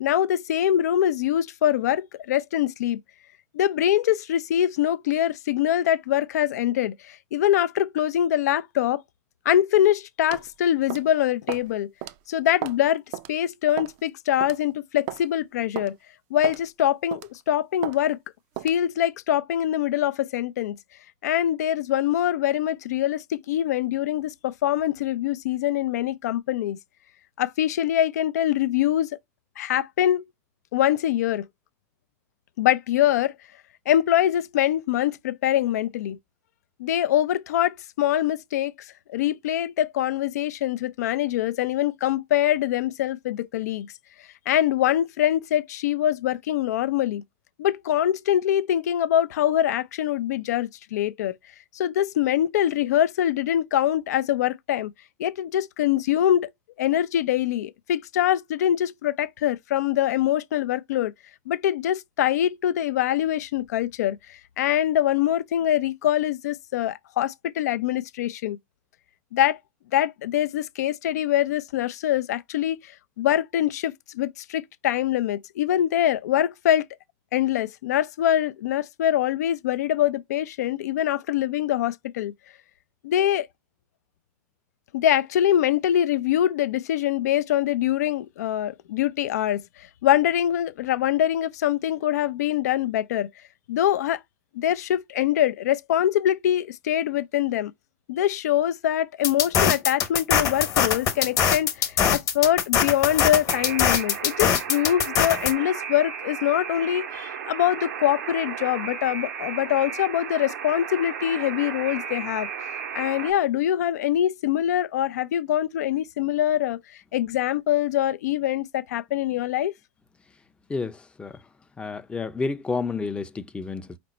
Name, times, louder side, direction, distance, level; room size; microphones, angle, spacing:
voice 1, 0.0-3.0 3.5-9.0 9.5-11.9 12.3-13.0 13.3-15.9 16.3-18.2 18.6-20.8 21.2-26.8 27.4-29.1 29.6-30.2 30.7-31.5 32.6-33.3 33.9-36.2 36.8-38.7 39.1-43.9 44.5-47.2 47.6-51.3 51.7-54.9 55.2-56.5 56.8-61.1 61.5-68.6 69.3-69.6 69.9-72.9 73.2-76.9 77.3-82.3 83.0-83.5 84.9-89.6 90.0-93.3 93.7-94.2 94.5-97.7 98.1-112.5 112.9-116.8 117.1-119.7, left 11 dB, 85° left, 0.3 m, -24 dB
sound 1, 10.3-10.5 10.9-11.1 11.5-11.7 12.0-12.1 12.6-12.8 13.1-13.3 13.8-14.0 14.4-14.6 15.1-15.2 15.8-15.9 16.4-16.6 17.1-17.4 17.8-18.0 18.6-18.8, right 15 dB, 55° right, 0.4 m, -33 dB
sound 2, 99.2-105.5, left 8 dB, 40° left, 1.0 m, -22 dB
Alarm, 103.5-113.3, right 8 dB, 85° right, 0.7 m, -34 dB
voice 2, 120.7-121.4 121.8-124.0, left 4 dB, 10° left, 0.4 m, -30 dB
5.0 x 2.0 x 4.2 m
hypercardioid pair, 115°, 9 cm